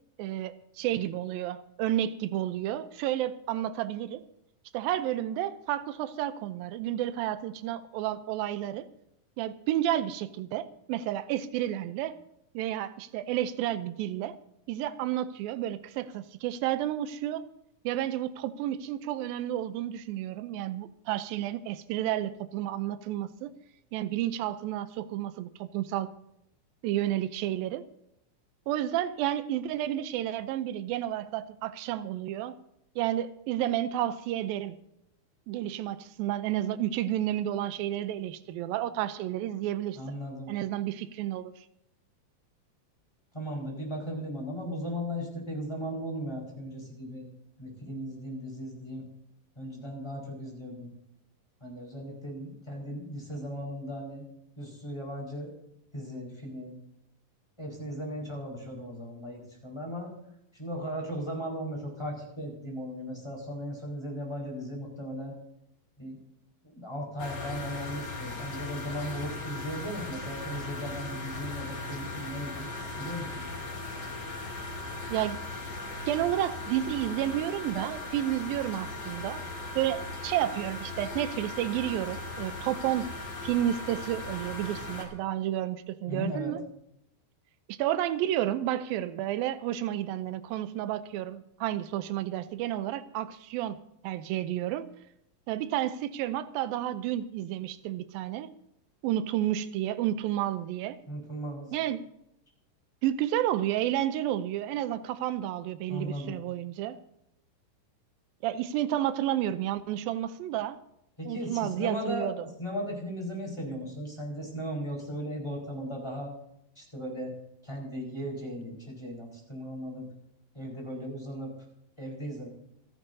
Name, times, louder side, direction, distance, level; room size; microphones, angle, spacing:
voice 1, 0.2-4.2 4.7-8.9 9.4-12.2 12.5-14.4 14.7-17.5 17.8-23.5 23.9-26.1 26.8-27.8 28.7-32.5 33.0-34.8 35.5-40.0 40.5-41.5 75.1-75.4 76.1-79.4 79.8-83.1 83.4-86.7 87.7-94.9 95.5-98.5 99.0-101.0 101.7-102.0 103.0-107.0 108.4-110.8 111.2-112.4, right 12 dB, 90° right, 2.5 m, -31 dB
voice 2, 39.9-40.5 43.3-47.2 47.6-49.0 49.6-50.9 51.6-54.2 54.6-55.5 55.9-56.7 57.6-60.1 60.5-65.3 66.0-66.2 66.6-72.7 73.0-73.4 86.1-86.5 101.1-101.7 105.9-106.4 111.2-116.3 116.7-117.3 117.6-120.0 120.5-121.5 122.0-122.5, equal, 5° left, 4.5 m, -37 dB
sound 1, 67.2-85.1, left 2 dB, 45° left, 3.9 m, -38 dB
27.5 x 11.0 x 2.7 m
omnidirectional pair, 4.1 m